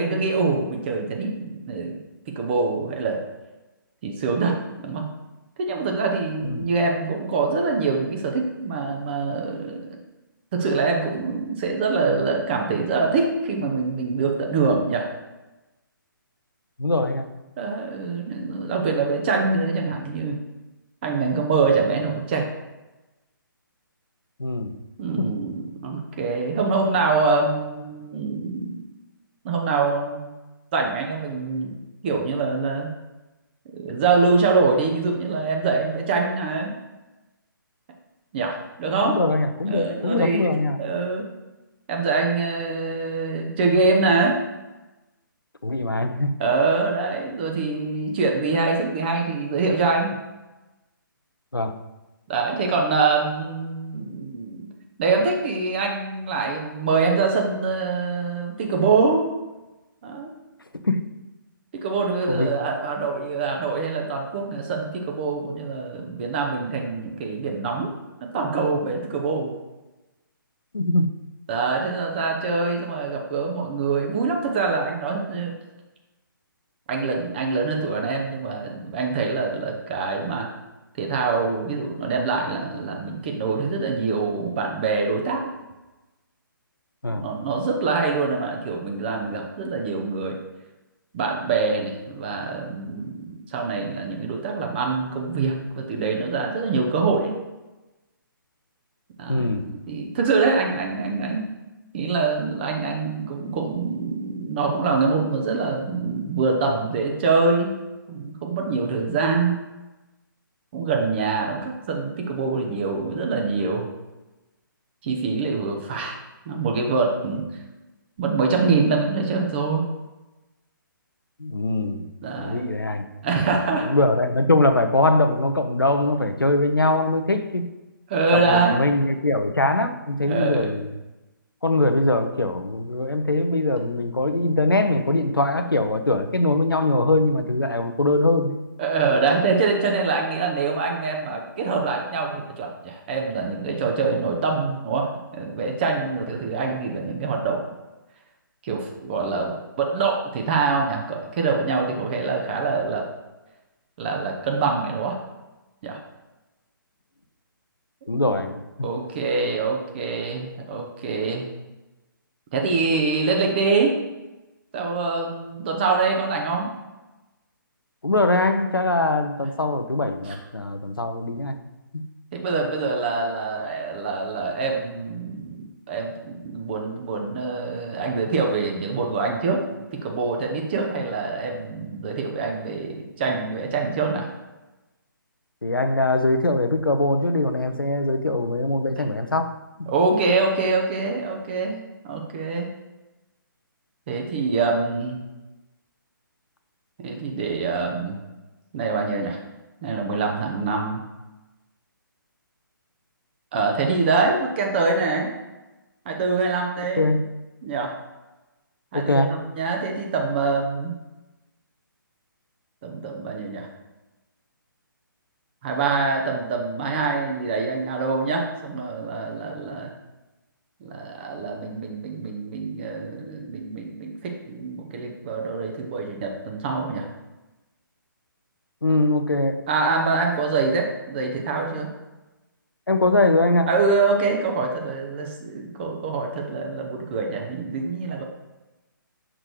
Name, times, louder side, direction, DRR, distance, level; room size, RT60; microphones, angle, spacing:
voice 1, 0.0-2.0 2.3-3.2 4.0-5.0 5.6-9.8 10.5-15.1 17.6-20.4 21.0-22.5 25.0-28.8 29.4-30.3 30.7-32.9 33.7-36.7 38.3-39.2 39.7-41.3 41.9-44.4 46.4-50.2 52.3-54.7 55.0-59.3 60.0-60.3 61.7-67.9 68.2-69.6 71.5-75.5 76.9-80.5 81.0-85.4 87.2-90.4 91.1-97.3 99.2-101.5 101.9-107.7 108.1-109.6 110.7-113.9 115.0-116.2 116.5-117.4 118.2-119.9 122.2-122.7 123.2-123.9 128.1-128.8 130.3-130.7 138.8-147.6 148.6-153.0 154.0-155.2 155.8-156.0 158.0-158.1 158.8-161.5 162.5-164.0 164.7-166.7 170.2-170.4 172.3-184.3 189.9-192.7 194.1-195.2 197.0-198.2 198.7-199.4 199.8-201.0 203.5-205.3 206.1-207.1 207.6-207.9 208.9-211.0 212.8-213.7 215.6-219.9 220.8-227.1 229.7-231.9 233.7-238.2, right 4 dB, 30° right, 1 dB, 0.8 m, -24 dB
voice 2, 16.8-17.3 24.4-24.8 25.2-25.3 39.0-40.8 45.6-46.3 51.5-51.8 60.8-61.1 62.3-62.5 70.7-71.1 87.0-87.3 99.3-99.7 121.4-122.1 122.4-123.0 123.9-127.7 128.3-130.9 131.6-138.6 158.1-158.9 168.0-171.6 171.9-172.0 185.6-189.9 207.0-207.2 208.9-209.3 228.8-229.7 232.9-233.7, left 2 dB, 80° left, 8 dB, 0.7 m, -22 dB
6.3 x 3.7 x 4.7 m, 1.1 s
figure-of-eight pair, 135°, 11 cm